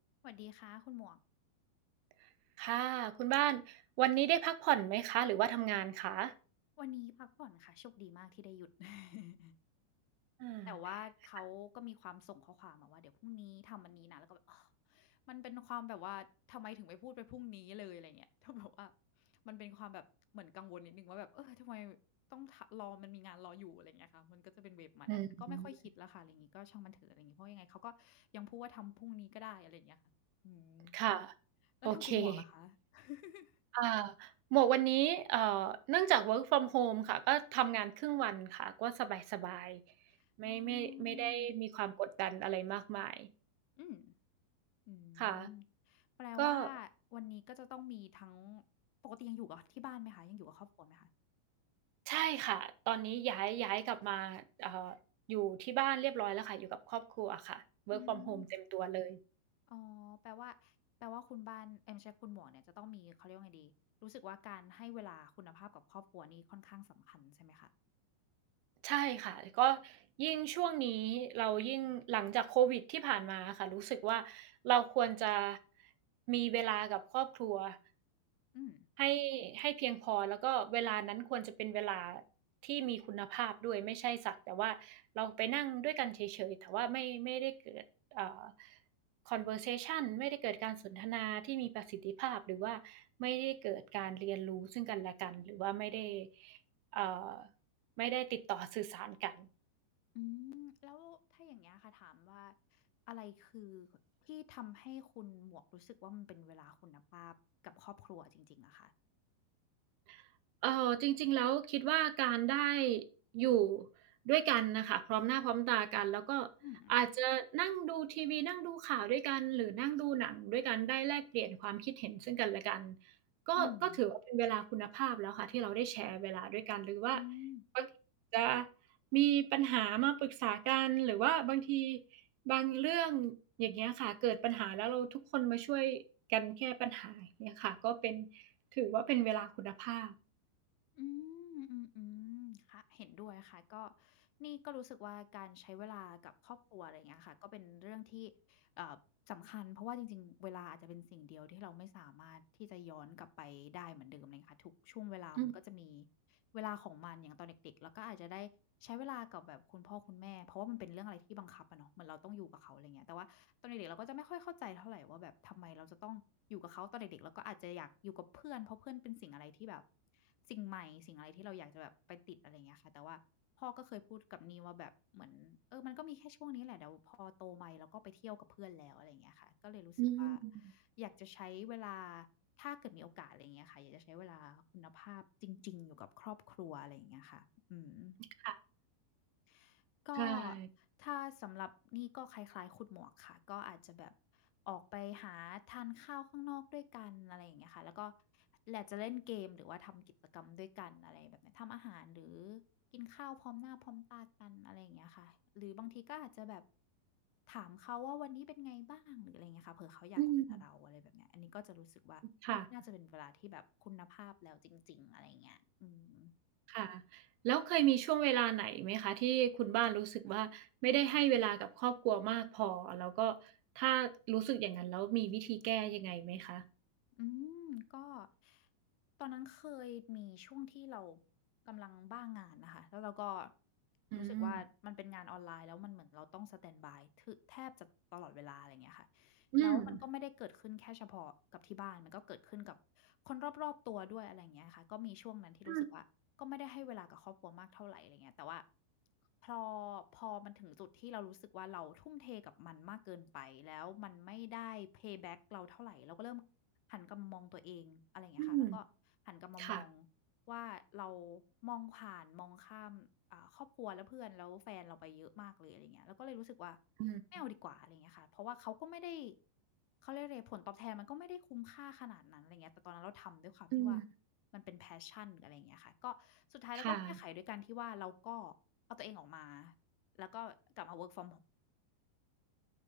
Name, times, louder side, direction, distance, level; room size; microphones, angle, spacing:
voice 1, 0.2-1.2 6.8-9.5 10.7-18.9 19.5-20.1 20.3-22.0 22.3-30.0 30.4-31.0 31.8-33.5 40.4-41.5 43.8-44.2 44.9-48.6 49.0-51.1 57.9-58.5 59.7-60.7 61.0-63.7 64.0-67.7 78.5-78.9 100.2-102.5 103.1-103.9 104.3-107.3 107.6-108.9 116.6-117.0 123.6-124.0 127.1-127.6 141.0-149.0 149.3-158.5 158.8-166.2 166.5-169.8 170.2-173.2 173.6-182.3 182.6-188.2 189.5-190.6 191.0-194.1 194.4-198.1 198.7-200.0 200.3-202.6 202.9-206.6 207.5-210.2 210.6-212.2 212.5-216.3 227.2-228.7 229.2-231.2 231.7-233.5 234.1-237.9 238.1-246.0 246.4-248.6 249.4-256.4 256.9-258.9 259.3-260.1 260.5-266.8 267.3-269.3 270.0-274.0 274.5-278.5 278.9-279.7 280.2-281.4, left 15 dB, 90° left, 3.0 m, -48 dB
voice 2, 2.6-6.3 10.4-10.8 25.1-25.7 30.9-31.3 31.9-32.4 33.7-39.8 40.4-43.3 45.2-45.5 46.4-46.7 52.1-55.0 55.3-59.2 68.8-75.6 76.3-77.8 79.0-82.2 82.6-87.8 88.1-88.8 89.3-96.6 96.9-97.5 98.0-99.5 110.1-110.2 110.6-113.0 113.3-113.9 114.3-116.5 116.9-123.0 123.5-127.2 127.8-127.9 128.3-128.7 129.1-132.0 132.5-136.0 136.3-140.2 155.4-155.5 180.0-180.7 188.4-188.5 190.2-190.7 210.2-210.6 212.4-212.7 216.7-223.4 223.8-226.7 234.1-234.6 239.5-240.0 245.7-245.9 258.4-258.8 259.6-259.8 267.0-267.2 273.7-274.1 276.8-277.2, right 14 dB, 85° right, 3.0 m, -35 dB
8.4 x 5.1 x 5.1 m
omnidirectional pair, 5.3 m